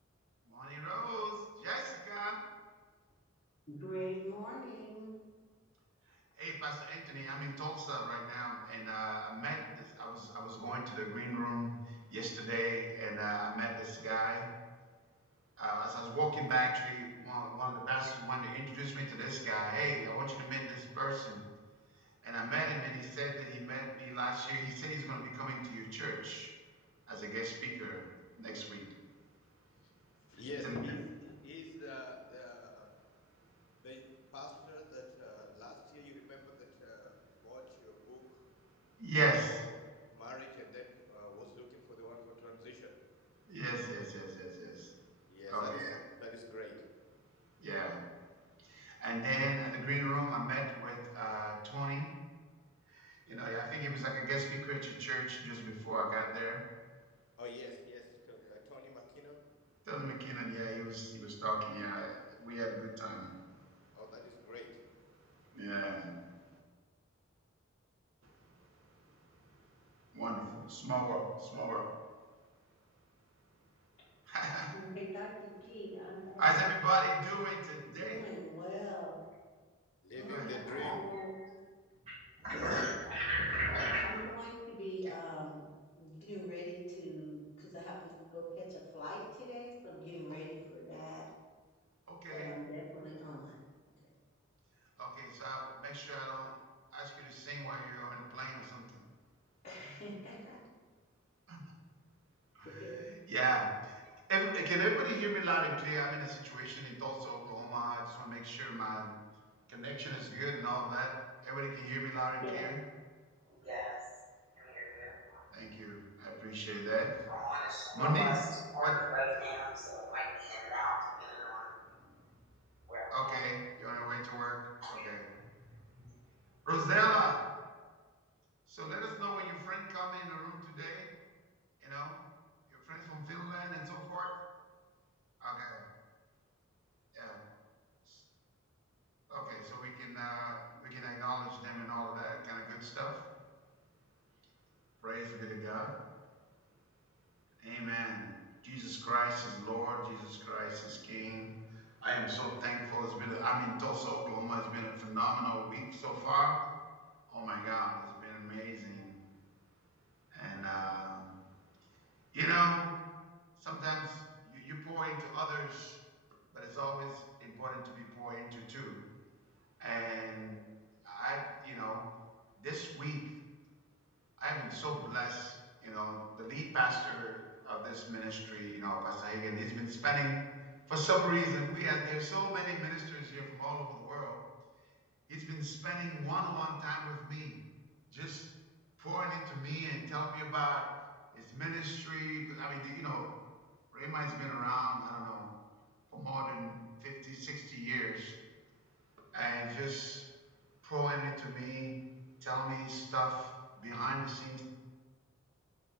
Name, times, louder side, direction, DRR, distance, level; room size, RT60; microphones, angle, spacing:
voice 1, 0.5-1.3 1.6-2.4 6.4-14.5 15.6-21.4 22.2-26.5 27.1-28.0 28.4-28.9 30.6-30.8 39.0-39.6 43.5-44.9 45.5-46.0 47.6-48.0 48.7-52.1 52.9-56.6 59.9-63.3 65.5-66.1 70.1-71.9 74.3-74.7 76.4-78.2 80.3-80.5 92.1-92.5 95.0-96.5 96.9-99.0 101.5-101.6 102.6-102.8 103.3-104.0 104.3-109.1 109.7-111.1 111.4-112.8 115.5-117.1 118.0-118.3 118.8-118.9 123.1-124.6 124.9-125.2 126.7-127.4 128.7-131.0 131.8-132.1 132.9-134.3 135.4-135.8 137.1-137.4 138.1-138.2 139.3-143.1 145.0-145.9 147.6-148.3 148.6-156.6 157.3-159.1 160.3-161.3 162.3-162.9 163.6-166.0 166.5-169.0 169.8-170.5 171.0-172.0 172.6-173.2 174.4-175.6 175.8-180.4 180.9-184.4 185.3-187.5 188.1-188.5 189.0-190.8 191.3-193.3 193.9-195.5 196.1-198.3 199.3-200.2 200.8-201.9 202.4-203.5 203.8-204.6, right 2 dB, 80° right, -1 dB, 0.7 m, -37 dB
voice 2, 3.7-5.1 74.7-76.4 77.9-79.2 80.1-81.3 83.8-85.7 86.0-91.3 92.3-93.6 94.0-94.1 99.6-100.6 102.6-103.1 112.4-112.7, equal, 30° left, -7 dB, 0.7 m, -44 dB
voice 3, 30.3-32.9 33.8-34.0 34.3-37.2 37.4-38.2 39.5-39.7 40.1-42.9 45.3-45.9 46.2-46.7 57.4-59.4 63.9-64.7 80.0-81.0, left 2 dB, 70° left, 3 dB, 0.5 m, -48 dB
voice 4, 80.6-81.2 82.0-82.1 82.4-84.1 113.7-113.9 114.6-115.4 117.3-118.3 118.7-121.7 122.9-123.4 124.9-125.0, equal, 30° right, -7 dB, 0.6 m, -37 dB
4.3 x 2.4 x 3.4 m, 1.4 s
head